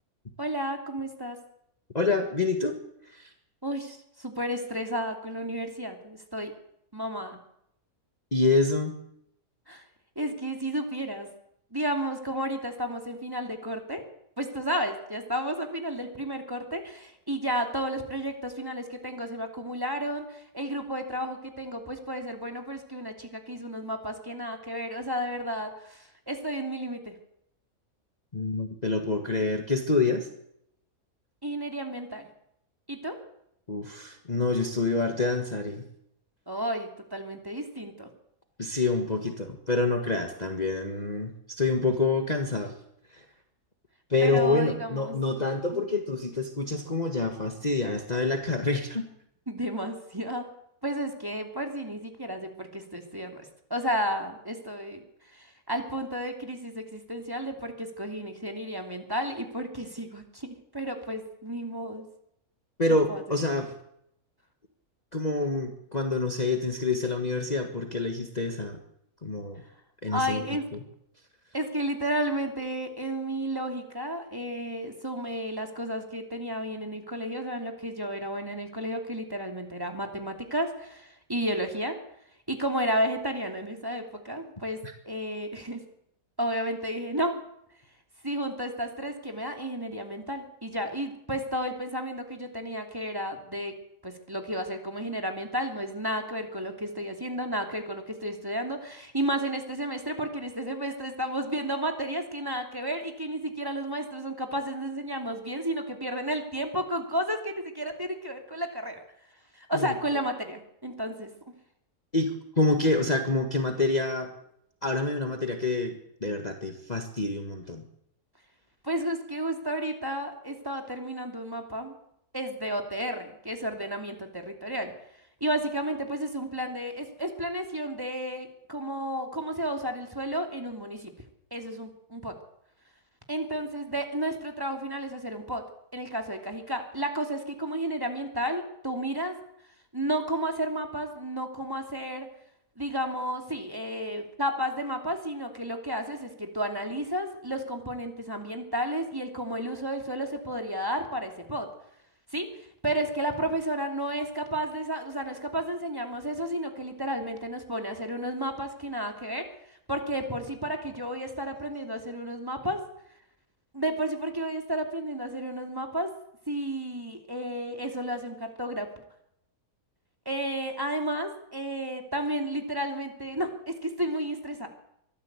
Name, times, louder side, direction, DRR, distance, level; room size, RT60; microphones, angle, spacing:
voice 1, 0.4-1.4 3.6-6.5 6.9-7.4 9.7-9.8 10.2-11.3 11.7-14.0 14.4-27.1 31.4-32.3 32.9-33.2 36.5-38.1 44.2-45.2 45.7-45.8 49.5-50.5 50.8-55.0 55.3-62.1 62.9-63.2 70.1-70.7 71.5-81.9 82.5-84.8 85.0-85.8 86.4-87.4 88.2-93.7 94.0-109.0 109.5-111.5 118.8-122.0 122.3-124.9 125.4-131.1 131.5-132.3 133.3-135.6 135.9-139.4 139.9-142.3 142.8-151.7 152.3-152.5 152.8-159.4 159.7-162.8 163.7-166.1 166.5-169.0 170.2-174.7, right 1 dB, 15° right, 4 dB, 2.9 m, -32 dB
voice 2, 1.9-2.8 3.1-3.3 8.3-8.9 28.3-30.3 33.7-35.9 38.6-42.7 43.1-43.3 44.1-49.1 62.8-63.7 65.1-68.8 69.2-69.6 70.0-70.5 70.7-70.8 84.8-84.9 109.7-109.9 112.1-114.3 114.8-117.8, left 3 dB, 25° left, 4 dB, 1.7 m, -27 dB
23.5 x 14.0 x 8.3 m, 0.75 s
omnidirectional pair, 1.6 m